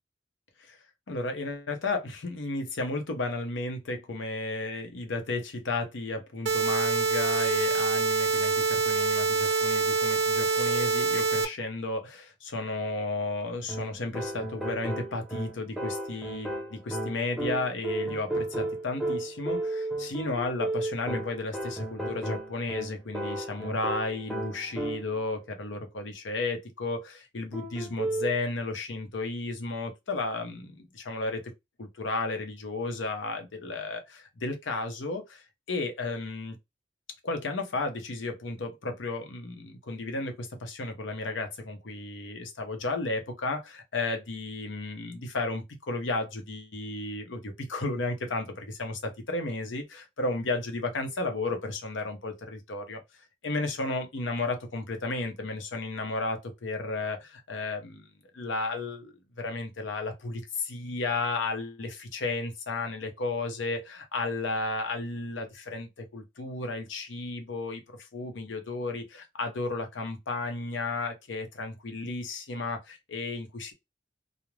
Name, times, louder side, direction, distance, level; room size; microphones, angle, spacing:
voice 1, 1.1-31.5 31.8-36.6 37.2-53.0 53.4-58.0 58.3-73.7, left 3 dB, 85° left, 0.7 m, -33 dB
sound 1, 6.5-11.5, right 4 dB, 70° right, 0.4 m, -25 dB
sound 2, 13.7-25.3 27.5-28.4, right 1 dB, ahead, 0.6 m, -34 dB
2.4 x 2.0 x 3.1 m
head